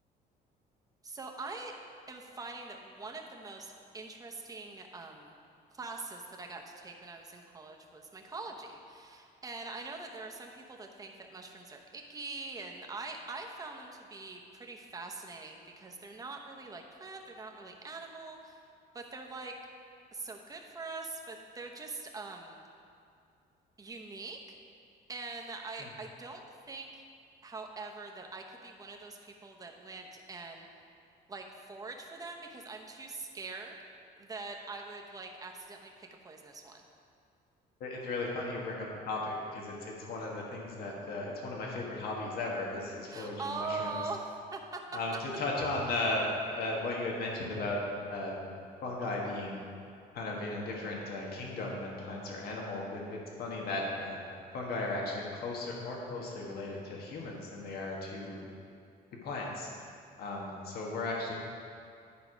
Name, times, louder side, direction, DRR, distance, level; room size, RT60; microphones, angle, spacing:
voice 1, 1.0-1.7 2.1-5.3 5.7-18.6 18.9-19.5 20.1-22.6 23.8-24.6 25.1-26.9 27.4-30.7 31.3-33.8 34.2-36.8 43.1-44.2 44.5-44.8, right 3 dB, 20° right, 2 dB, 0.9 m, -43 dB
voice 2, 37.8-44.0 44.9-48.5 48.8-49.6 50.1-58.5 59.2-59.7 60.2-61.3, left 2 dB, 65° left, -2 dB, 1.5 m, -36 dB
10.5 x 4.7 x 5.0 m, 2.4 s
cardioid pair, 110°, 17 cm